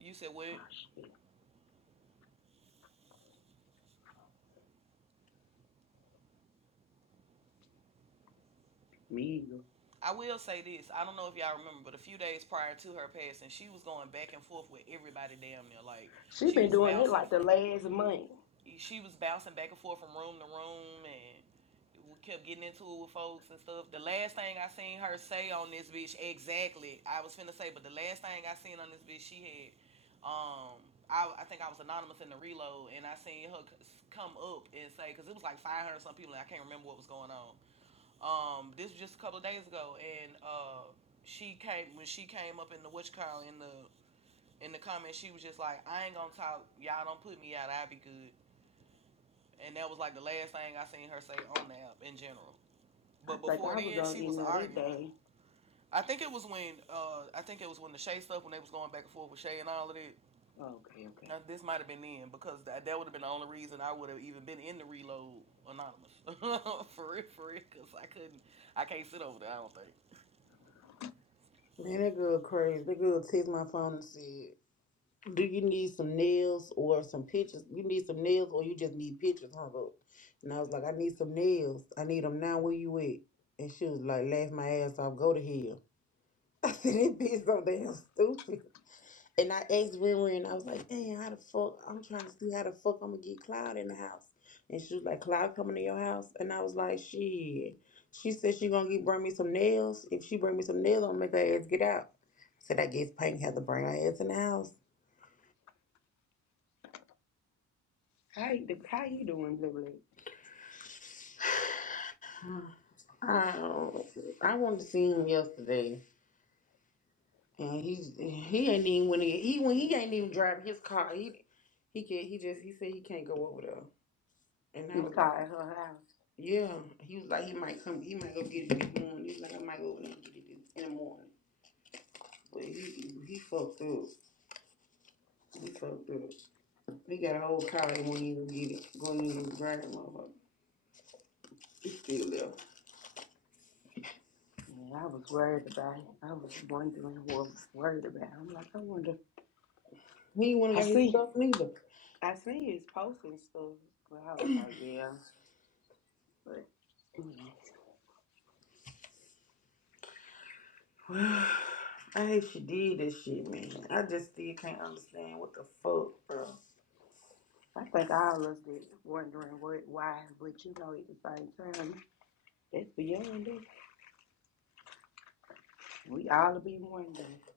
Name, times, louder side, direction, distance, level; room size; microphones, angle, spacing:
voice 1, 0.0-0.7 10.0-16.4 16.8-17.0 18.7-21.4 21.9-37.6 37.8-40.9 41.2-43.9 44.6-48.3 49.6-52.6 53.2-55.0 55.9-60.1 61.3-70.2, right 5 dB, 20° right, 0.3 m, -42 dB
voice 2, 0.5-1.1 9.1-9.6 16.1-18.4 51.3-51.7 53.3-55.1 60.6-61.3 70.8-71.1 92.1-92.3 93.6-93.7 106.8-106.9 108.3-110.0 124.9-126.0 144.7-149.2 150.7-151.1 152.2-153.8 154.1-155.2 156.5-156.6 157.1-157.9 163.7-163.8 167.0-167.1 167.8-172.0 172.7-174.1 174.9-175.0 175.5-177.4, left 11 dB, 65° left, 0.5 m, -35 dB
voice 3, 71.8-74.5 75.3-79.9 80.1-83.2 83.6-85.8 86.6-88.6 88.9-94.2 94.5-97.7 98.1-102.1 102.6-104.7 110.3-112.8 113.2-116.0 117.6-121.4 121.9-123.9 124.7-125.3 126.4-131.3 131.9-134.2 135.5-136.5 136.9-140.3 141.1-141.2 141.8-143.3 144.0-144.2 144.6-144.7 146.4-146.6 147.3-147.6 150.0-150.1 150.3-151.7 152.0-152.1 154.4-154.9 155.2-155.3 158.8-158.9 160.0-160.7 161.0-166.6 177.1-177.3, left 4 dB, 25° left, 0.5 m, -34 dB
4.6 x 2.5 x 2.5 m
cardioid pair, 90°, 30 cm